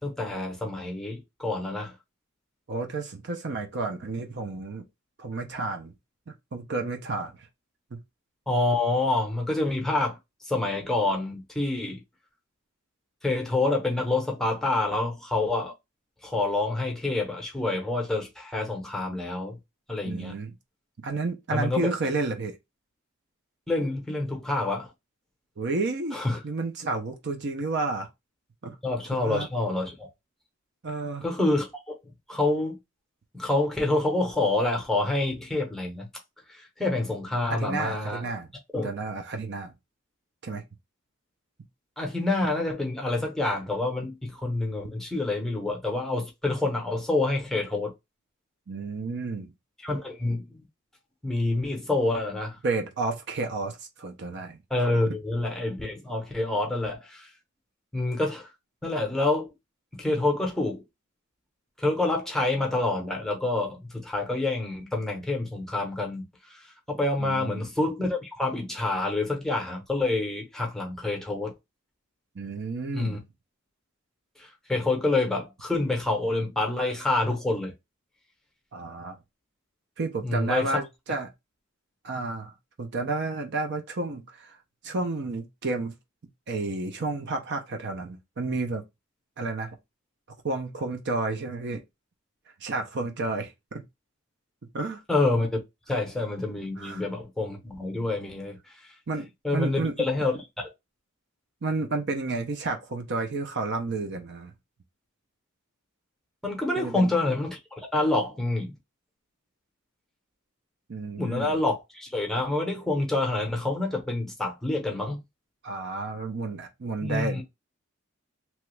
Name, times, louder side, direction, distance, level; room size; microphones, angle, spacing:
voice 1, 0.0-1.9 8.5-12.0 13.2-15.7 16.2-19.6 19.9-20.4 21.5-21.9 23.7-24.9 26.1-26.4 28.8-30.1 31.2-31.9 32.3-32.8 33.3-36.1 36.5-38.3 38.7-38.9 42.0-47.9 49.8-50.7 51.2-52.6 54.7-57.3 57.9-58.5 58.8-59.5 59.9-60.8 61.8-71.5 72.9-73.2 74.4-77.7 80.2-80.8 95.1-95.6 95.9-98.8 99.4-100.7 106.4-108.7 111.2-115.2 117.0-117.4, left 2 dB, ahead, 0.8 m, -27 dB
voice 2, 2.7-4.9 5.2-5.9 6.5-7.5 7.9-8.0 20.1-20.5 21.0-22.6 25.6-28.1 28.6-28.8 29.1-29.5 30.8-31.2 37.5-38.5 38.8-39.7 40.4-40.6 48.7-49.5 52.6-54.6 67.2-67.6 72.3-73.2 78.7-79.2 80.0-80.8 81.1-81.3 82.0-82.5 82.8-85.9 86.5-88.8 89.4-89.8 90.4-91.8 92.6-93.8 94.7-95.0 96.8-97.0 99.1-99.3 99.5-99.9 101.6-104.5 106.8-107.1 110.9-111.5 115.6-117.4, right 3 dB, 55° right, 0.6 m, -31 dB
3.0 x 2.3 x 3.1 m
head